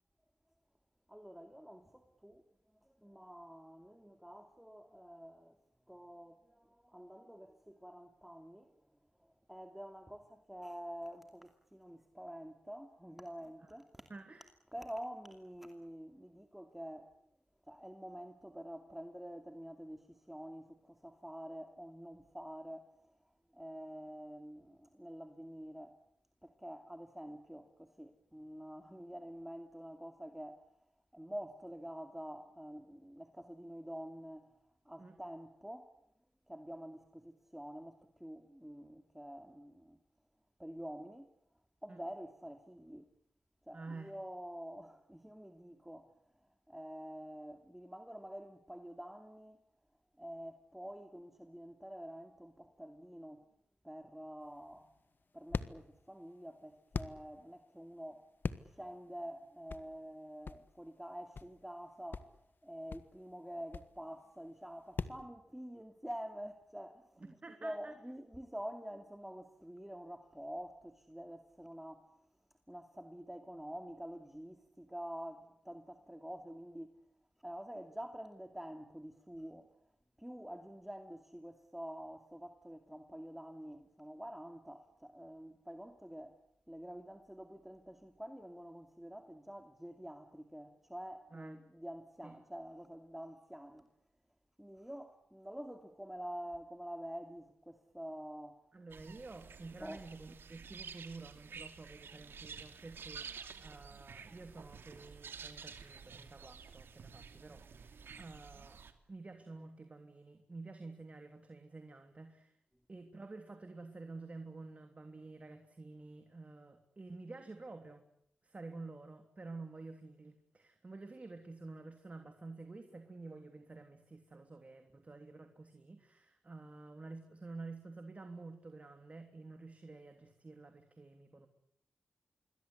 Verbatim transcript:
Allora, io non so tu, ma nel mio caso eh, sto andando verso i quaranta anni ed è una cosa che un pochettino mi spaventa, ovviamente, però mi, mi dico che cioè, è il momento per prendere determinate decisioni su cosa fare o non fare ehm, nell'avvenire. Perché, ad esempio, così una- mi viene in mente una cosa che è molto legata, ehm, nel caso di noi donne, al Mm. tempo che abbiamo a disposizione, molto più mm, che mm, per gli uomini, Mm. ovvero il fare figli. Cioè, Eh, io, io mi dico, eh, mi rimangono magari un paio d'anni e poi comincia a diventare veramente un po' tardino per, eh, per mettere su famiglia perché non è che uno scende eh, fuori ca- esce di casa e il primo che, che passa diciamo facciamo un figlio insieme, cioè diciamo, bi- bisogna insomma costruire un rapporto, ci deve essere una, una stabilità economica, logistica, tante altre cose, quindi è una cosa che già prende tempo di suo, più aggiungendoci questo, questo fatto che tra un paio d'anni sono quaranta, cioè, ehm, fai conto che le gravidanze dopo i trentacinque anni vengono considerate già geriatriche, cioè eh, di anziani, sì. cioè una cosa da anziani. Quindi io non lo so tu come la, come la vedi su questa... Allora, io sinceramente con l'obiettivo futuro non ce l'ho proprio di fare un figlio, perché eh, io sono sui trentacinque trentaquattro appena fatti, però eh, mi piacciono molto i bambini, mi piace insegnare, io faccio l'insegnante e proprio il fatto di passare tanto tempo con bambini, ragazzini eh, e mi piace proprio stare con loro, però non voglio figli. Non voglio figli perché sono una persona abbastanza egoista e quindi voglio pensare a me stessa, lo so che è brutto da dire, però è così. Uh, una res- sono una responsabilità molto grande e non riuscirei a gestirla perché mi conosco.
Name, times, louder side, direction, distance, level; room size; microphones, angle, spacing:
voice 1, 1.1-2.4 2.8-5.6 5.9-8.7 9.2-14.1 14.7-17.1 17.7-22.9 23.5-26.0 26.4-30.6 31.1-34.5 34.8-35.9 36.5-40.0 40.6-41.3 41.8-43.1 43.7-46.1 46.7-49.6 50.2-53.4 53.8-54.9 55.3-58.3 58.6-62.3 62.6-72.1 72.7-76.9 77.4-79.7 80.2-86.3 86.7-93.9 94.6-98.6 99.8-100.0, equal, 5° right, 2.6 m, -47 dB
voice 2, 14.1-14.5 35.0-35.2 41.9-42.0 43.7-44.1 67.2-67.9 91.3-91.6 92.2-92.3 98.7-112.6 112.9-118.1 118.4-131.5, right 3 dB, 35° right, 3.1 m, -50 dB
sound 1, 54.4-65.2, left 5 dB, 65° left, 1.5 m, -44 dB
sound 2, 98.9-108.9, right 6 dB, 80° right, 2.8 m, -51 dB
27.0 x 22.0 x 8.3 m
cardioid pair, 65°, 4 cm